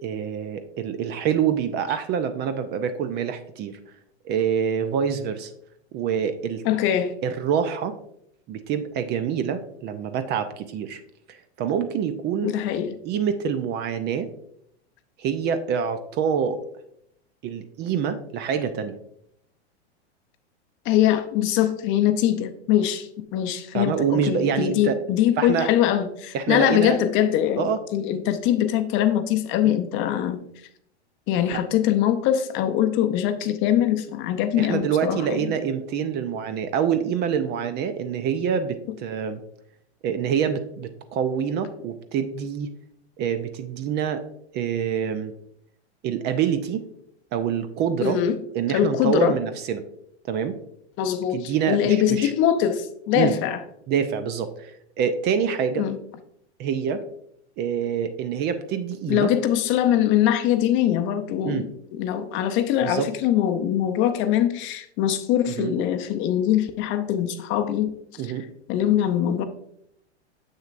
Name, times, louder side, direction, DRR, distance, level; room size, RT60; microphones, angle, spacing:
voice 1, 0.0-3.8 4.2-5.5 5.9-6.6 7.2-8.0 8.5-11.0 11.3-12.5 13.0-14.3 15.2-16.6 17.4-18.9 23.7-25.0 25.4-25.7 26.3-27.0 27.6-27.8 29.6-29.8 31.5-31.6 34.6-39.4 40.0-42.7 43.2-44.2 44.5-45.3 46.0-46.8 47.3-48.2 48.5-49.8 50.2-50.6 51.3-52.3 53.1-53.4 53.9-54.7 55.0-55.9 56.6-57.0 57.6-59.3 61.4-61.6 62.8-63.1 65.5-65.7 68.2-68.4, right 7 dB, 30° right, 10 dB, 0.5 m, -26 dB
voice 2, 6.6-7.1 12.4-12.9 20.9-30.4 31.3-35.5 48.0-48.4 48.7-49.3 51.0-53.6 55.7-56.0 59.1-61.7 61.9-67.9 68.2-68.3 68.7-69.5, left 11 dB, 35° left, 9 dB, 0.6 m, -22 dB
7.3 x 6.4 x 2.5 m, 0.72 s
hypercardioid pair, 110°, 34 cm